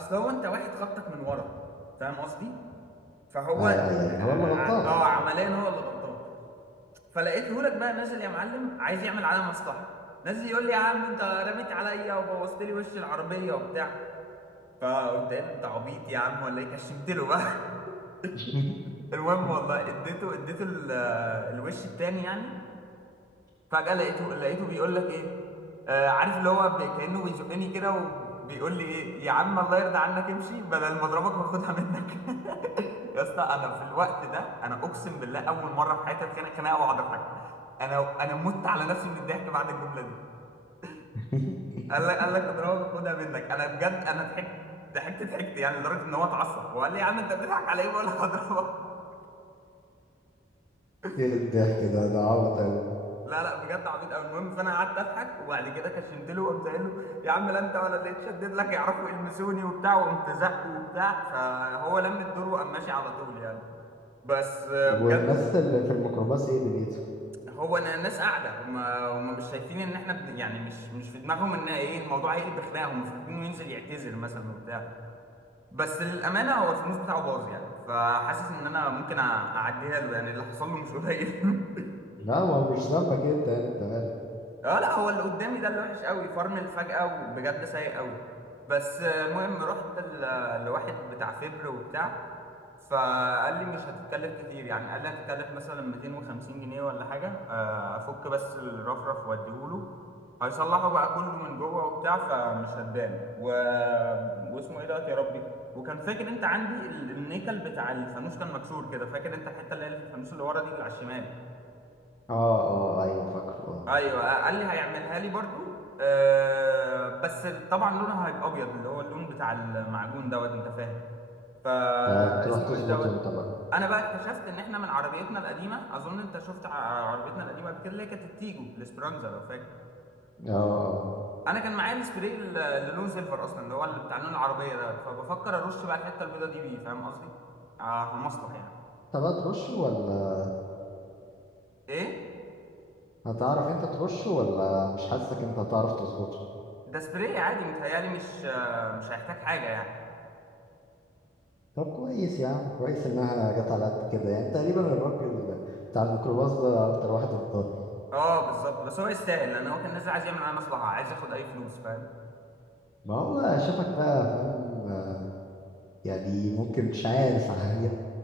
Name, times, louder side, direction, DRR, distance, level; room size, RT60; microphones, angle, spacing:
voice 1, 0.0-1.5 2.0-2.6 3.3-3.8 4.1-6.2 7.1-9.8 10.2-13.9 14.8-17.6 18.2-18.4 19.1-22.5 23.7-25.3 25.9-37.2 37.8-40.1 40.8-41.0 41.9-44.5 44.9-48.7 51.0-51.2 53.3-63.6 64.2-65.2 67.5-74.9 75.7-81.9 84.6-88.2 88.7-92.1 92.9-99.8 100.4-105.4 105.7-111.3 113.9-115.7 116.0-121.0 121.6-123.1 123.7-129.6 131.5-137.3 137.8-138.7 141.9-142.2 146.9-149.9 158.1-162.1, right 2 dB, 15° right, 4 dB, 0.7 m, -30 dB
voice 2, 3.6-4.9 18.3-18.7 19.4-19.5 41.1-41.8 51.2-52.8 64.9-66.9 82.2-84.0 112.3-113.8 122.1-123.4 130.4-131.0 139.1-140.5 143.2-146.3 151.8-157.7 163.0-165.2 166.0-167.9, left 1 dB, 20° left, 0 dB, 0.7 m, -27 dB
12.5 x 6.8 x 6.2 m, 2.8 s
head